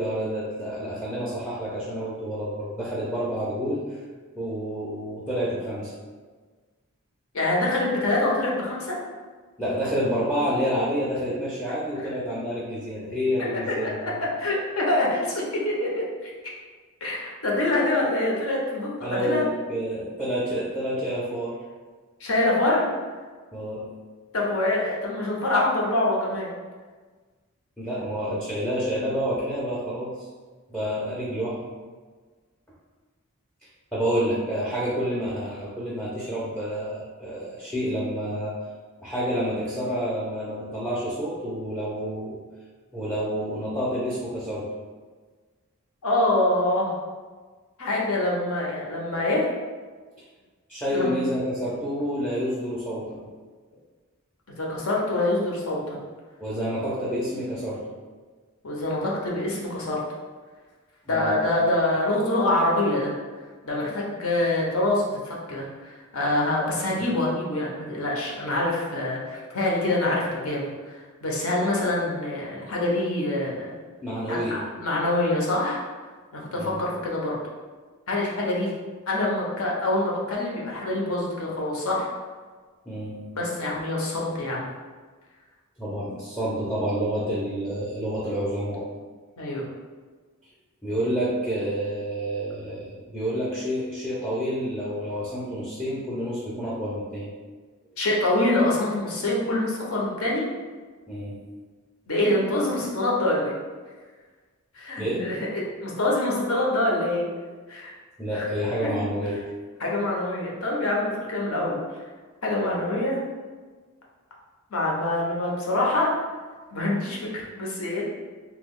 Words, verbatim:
ولدت لأ، لأ خلّيني أصحّح لك عشان أنا قُلت غلط برضه، دخلت بأربع رجول و وطلعت بخمسة. يعني دخلت بتلاتة وطلعت بخمسة؟ لأ دخلت بأربعة اللي هي العادية، دخلت مَشْي عادي وطلعت عندها رجل زيادة، هي رجل زيادة برضه. ده دِلها دي والّا إيه؟ طلعت تنُط أنا أقول لك بديلها؟ طلعت ش طلعت شايلة فار. شايلة فار؟ آه. طب و طب مش الفار عنده أربعة هو كمان؟ لأ ما هو شايلاه شايلاه بقى واكلاه بقى خلاص، بقى رجل واحدة. طب أقول لك حاجة كل ما كل ما تشرب آآ شيء لمّا حاجة لمّا تكسرها ما ما تطلّعش صوت، ولو ولو نطقت باسمه كسرته. آه، حاجة لمّا لمّا إيه؟ شيء لم إذا كسرته لا يصدر صوتًا. إذا كسرته لا يصدر صوتًا. وإذا نطقت باسمي كسرته. وإذا نطقت باسمي كسرته. ده آه. ده ده لغز لغة عربية ده. ده محتاج آه، دراسة تتفك ده. آه ه- بس هجيبه هجيبه يعني ما تقلقش، انا عارف آه، بيتهيألي كده انا عارف الإجابة. بس هل مثلا آه، الحاجة دي آه، ح- ح- معنوية. معنوية صح؟ انا كنت إمم. بفكر في كده برضو. هل الحاجة دي انا لما ك... اول ما بتكلم يبقى الحاجة دي باظت كده خلاص صح؟ إمم. بس يا عم هي الصمت يا عم. طبعًا الصمت طبعًا لغة ال لغة العظماء. ايوه. بيقول لك آآ بيقول لك شيء شيء طويل لو لو قسمته نصين كل نص بيكون أطول من التاني. شيء طويل لو قسمته نصين كل نص اطول من التاني. إمم. ده ايه ده، متوازي المستطيلات ده ولا ايه؟ إيه؟ متوازي المستطيلات ده ولا ايه؟ لأ هي حاجة معنوية. حاجة معنوية. طب يا عم تقول كده من الأول. حاجة معنوية. مع ما ما بصراحة ما عنديش فكرة بس ايه.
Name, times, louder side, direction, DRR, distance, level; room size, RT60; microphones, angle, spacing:
voice 1, 0.0-3.8 4.4-5.9 9.6-14.2 19.0-21.6 23.5-23.9 27.8-30.1 30.7-31.7 33.9-38.6 39.0-42.4 42.9-44.7 50.7-53.2 56.4-57.8 61.1-61.4 67.0-67.1 74.0-74.6 76.6-76.8 82.9-83.2 85.8-88.8 90.8-97.3 101.1-101.4 105.0-105.2 108.2-109.4, equal, 5° left, -7 dB, 0.5 m, -28 dB
voice 2, 7.3-9.0 13.8-16.3 17.0-19.5 22.2-22.9 24.3-26.5 46.0-46.9 47.8-49.4 50.9-51.1 54.5-56.1 58.6-60.0 61.1-63.1 63.6-73.7 74.3-75.8 76.3-77.4 78.1-78.7 79.1-82.1 83.3-84.7 89.4-89.6 98.0-100.5 102.1-103.6 104.7-107.3 107.7-107.9 108.3-108.5 108.8-108.9 109.8-111.8 112.4-113.2 114.7-116.1 116.7-118.0, left 1 dB, 75° left, -3 dB, 0.8 m, -25 dB
3.0 x 2.2 x 3.6 m, 1.4 s
head